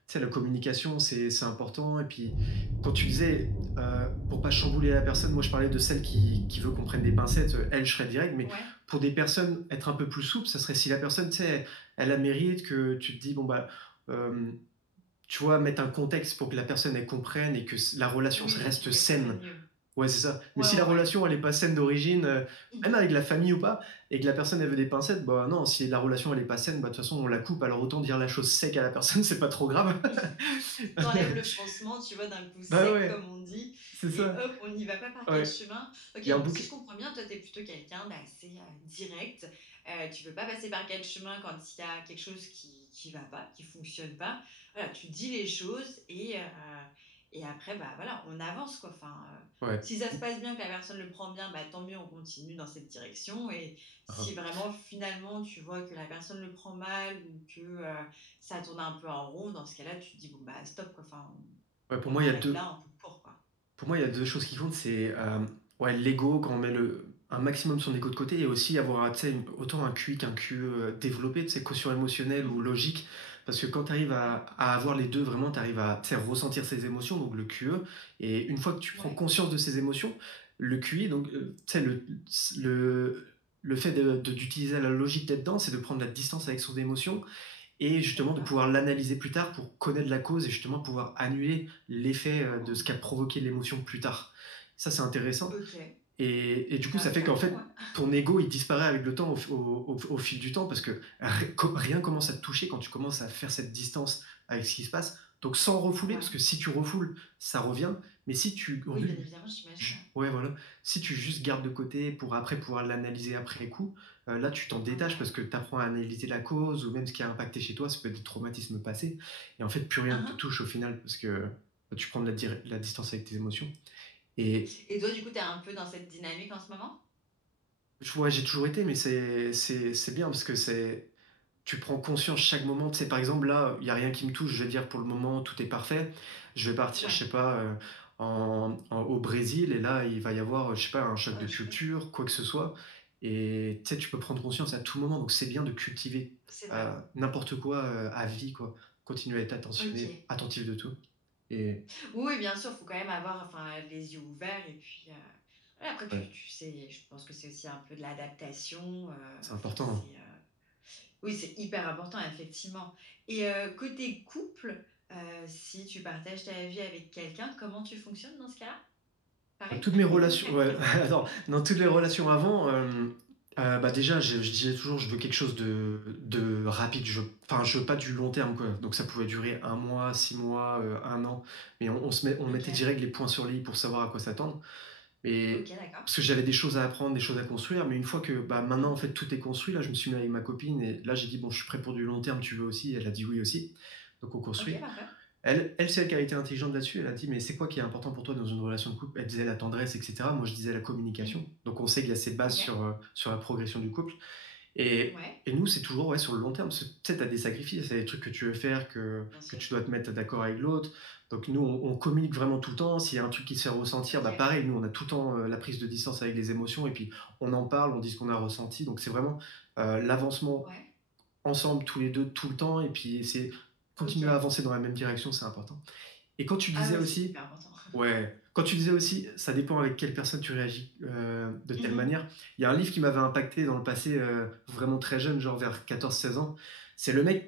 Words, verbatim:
Tu sais, la communication, c'est c'est important et puis quand tu disais, heu, pour pas chambouler la personne, moi je parlais de celle qui qui veut qu'on prenne des pincettes, heu, elle, je serais direct, mais Ouais. pour des personnes, être un peu plus souple, ça serait si la personne, tu sais, elle a mérite que tu te dis: «Bon bah, hem», tu vois, mettre un contexte pour que la personne, elle comprenne et que s la relation s Oui, reste oui, ça serait saine. mieux. Ouais, c'est ça. Mais Ouais, si la ouais, ouais. relation, elle est pas saine d'origine, heu, même avec la famille ou pas, et que la personne, elle veut des pincettes, bah non, si la relation, elle est pas saine, bah de toute façon, on la coupe. Alors autant dire la chose sec à la personne, c'est pas trop grave. Tu enlèves le pansement, tu vois, d'un coup Bah sec, ouais, comme on dit c'est et ça. hop, on n'y va pas par quatre Ouais. chemins. OK, Il y a un donc si je bouquet comprends bien, toi, tu es plutôt quelqu'un d'assez, heu, direct. Heu, tu veux pas passer par quatre chemins quand il y a quelque chose qui qui va pas, qui fonctionne pas. Voilà, tu dis les choses et heu et après, bah, voilà, on avance, quoi. Enfin, heu, Ouais. si ça se Mmh. passe bien, que la personne le prend bien, bah, tant mieux, on continue dans cette direction et Hein, si hein. vraiment, finalement, tu vois que la personne le prend mal ou que, heu, ça tourne un peu en rond, dans ce cas-là, tu te dis: «Bon, bah, stop, quoi». Enfin, on Ouais, pour on moi, il y a arrête deux là, on coupe court, quoi. pour moi, il y a deux choses qui comptent, c'est, hem, ouais, l'ego, quand on met le un maximum son ego de côté et aussi avoir un tu sais, une autant un Q I qu'un Q E, heu, développé, tu sais, quotient émotionnel Mmh. ou logique. Parce que quand tu arrives à à avoir les deux vraiment, tu arrives à, tu sais, ressentir ses émotions, donc le Q E et une fois que tu prends Ouais. conscience de ses émotions, le Q I donc, heu, tu sais, le s le le fait de de d'utiliser la logique là-dedans, c'est de prendre la distance avec son émotion et justement de D'accord. pouvoir l'analyser plus tard pour connaître la cause et justement pouvoir annuler l'effet, heu, de ce qui a provoqué l'émotion plus tard. Ça, c'est intéressant OK. et et du coup, ça Bah, fait qu'en carrément, fait, ouais. ton ego, il disparaît avec le temps au f au au au fil du temps parce que ri co rien commence à te toucher quand tu commences à faire cette distance avec ce qui se passe. Donc sans refouler, parce Ouais. que si tu refoules, ça revient, mais si tu Oui, bien évidemment, j'imagine, ouais. j ouais, voilà, si tu juste gardes de côté pour après pouvoir l'analyser après coup, heu, là, tu t'en détaches Ouais. parce que tu apprends à analyser la cause ou même ce qui a impacté chez toi, ça peut être des traumatismes passés et en fait, plus rien Hein, ne te hein. touche au final parce que, bah, tu prends de la dir la distance avec tes émotions et Et toi, du coup, tu es un peu dans cette dynamique en ce moment? j ouais, j'ai toujours été, mais c'est c'est c'est bien parce que c'est tu prends conscience chaque moment, tu sais, par exemple, là, il y a rien qui me touche, je vais dire pour le moment, tout est parfait. Je vais partir, je Ouais. sais pas, heu, en en au Brésil et là, il va y avoir, je sais pas, un choc de Oh, chouette. culture, quoi que ce soit et tu sais, tu peux prendre conscience à tout moment, donc c'est bien de cultiver, C'est vrai. heu, n'importe quoi, heu, à vie, quoi. Continuer à être attentionné OK. attentif de tout et Oui, oui, bien sûr, faut quand même avoir, enfin, les yeux ouverts et puis, heu, ouais, après tu Ouais. tu sais, je pense que c'est aussi un peu de l'adaptation, heu, C'est enfin, important. c'est, heu oui, c'est hyper important, effectivement et heu, côté couple, heu, si tu partages ta vie avec quelqu'un, comment tu fonctionnes dans ce cas-là? Bah, Pareil? toutes mes relations ouais, attends, dans toutes les relations avant, hem, heu, bah, déjà, je je disais toujours: «Je veux quelque chose de de rapide», je veux enfin, je veux pas du long terme, quoi, donc ça pouvait durer un mois, six mois, heu, un an, mais on on se met on mettait OK. direct les points sur les i pour savoir à quoi s'attendre OK, et d'accord. parce que j'avais des choses à apprendre, des choses à construire, mais une fois que, bah, maintenant, en fait, tout est construit, là, je me suis mis avec ma copine et là, j'ai dit: «Bon, je suis prêt pour du long terme, tu veux aussi?» Elle a dit: «Oui» aussi, donc on OK, construit. parfait. Elle elle, c'est elle qui a été intelligente là-dessus, elle a dit: «Mais c'est quoi qui est important pour toi dans une relation de couple?» Elle disait la tendresse et cetera. Moi, je disais la Mmh. communication. Donc on sait qu'il y a ces bases OK. sur, heu, sur la progression du couple et Ouais. et nous, c'est toujours, ouais, sur le long terme. Parce que, tu sais, tu as des sacrifices, il y a des trucs que tu veux faire, que Bien que sûr. tu dois te mettre d'accord avec l'autre. Donc nous, on on communique vraiment tout le temps. S'il y a un truc qui se fait ressentir, bah, OK. pareil, nous, on a tout le temps, heu, la prise de distance avec les émotions et puis on en parle, on dit ce qu'on a ressenti. Donc c'est vraiment, heu, l'avancement Ouais. ensemble, tous les deux, tout le temps et puis essayer continuer à OK. avancer dans la même direction, c'est important et quand tu Ah disais oui, c'est aussi hyper important. ouais, quand tu disais aussi, ça dépend avec quelle personne tu réagis, heu, de Mmh telle mh. manière. Il y a un livre qui m'avait impacté dans le passé, heu, vraiment très jeune, genre vers quatorze seize ans. C'est le mec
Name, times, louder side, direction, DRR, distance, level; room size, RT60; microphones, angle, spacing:
voice 1, 0.1-3.5 3.8-8.6 8.9-14.6 15.3-19.5 20.0-30.1 30.4-31.6 32.7-33.1 34.0-34.4 35.3-35.5 36.2-36.6 49.6-49.8 54.1-54.3 54.5-54.6 61.9-62.6 63.8-83.3 83.6-95.5 96.2-97.6 97.9-105.1 105.4-108.0 108.3-109.2 109.8-121.5 121.9-123.7 123.9-124.1 124.4-124.7 128.0-131.0 131.7-146.3 146.7-148.7 149.1-150.1 150.4-150.9 151.5-151.8 156.1-156.2 159.5-160.0 169.7-173.2 173.6-185.6 186.1-194.1 194.3-194.8 195.4-205.1 205.5-209.3 209.6-220.6 221.4-223.6 224.0-227.3 227.9-232.2 232.6-237.4, right 4 dB, 75° right, 7 dB, 0.4 m, -31 dB
sound 1, 2.2-7.7, equal, 35° right, 0.7 m, -29 dB
voice 2, 18.4-19.6 20.6-21.0 22.7-22.9 30.1-30.3 31.0-49.5 49.8-61.5 62.0-62.8 63.0-63.3 72.4-72.6 74.1-74.4 78.9-79.1 88.1-88.5 92.5-92.8 95.5-95.9 96.9-97.9 106.0-106.3 108.9-110.1 114.9-115.3 120.1-120.3 124.7-126.9 136.9-137.2 141.3-141.8 146.5-146.9 149.7-150.2 151.9-160.4 160.8-164.8 165.1-168.8 169.6-169.8 170.1-170.3 170.6-170.8 171.3-171.4 182.5-182.8 185.5-186.0 188.8-189.0 194.6-195.1 201.2-201.4 202.4-202.7 205.0-205.3 209.3-209.7 214.1-214.4 220.6-220.8 224.0-224.4 226.7-228.0 231.8-232.1 237.3-237.4, equal, 5° left, -3 dB, 0.6 m, -41 dB
2.3 x 2.1 x 3.2 m, 0.35 s
head